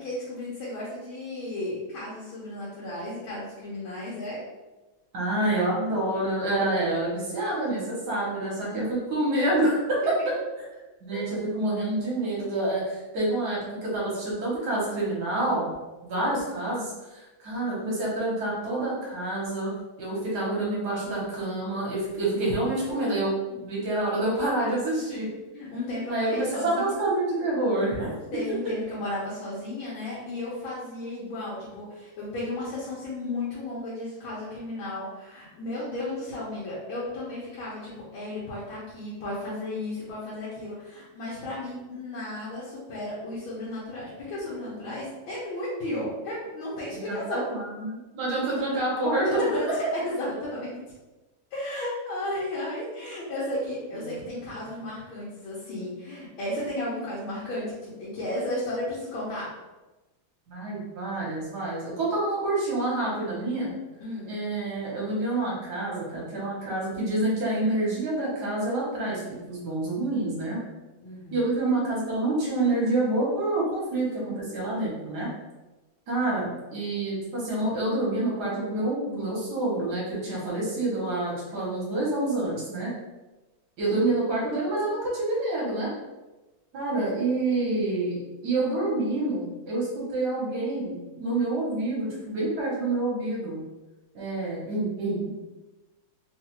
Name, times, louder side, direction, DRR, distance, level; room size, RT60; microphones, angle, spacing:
voice 1, 0.0-4.4 10.0-10.3 11.1-11.4 25.0-25.1 25.5-27.0 28.3-47.4 49.2-50.7 51.5-59.5 64.0-64.3 71.0-71.4, left 1 dB, 85° left, -7 dB, 1.6 m, -34 dB
voice 2, 5.1-10.0 11.0-15.7 16.0-19.7 20.0-25.3 26.1-28.1 31.2-31.3 46.9-49.2 60.5-63.7 64.3-70.6 71.3-75.3 76.1-82.9 83.8-85.9 86.7-88.2 88.4-93.6 94.1-95.3, right 2 dB, 60° right, -5 dB, 1.5 m, -27 dB
3.8 x 2.4 x 2.9 m, 1.1 s
omnidirectional pair, 2.1 m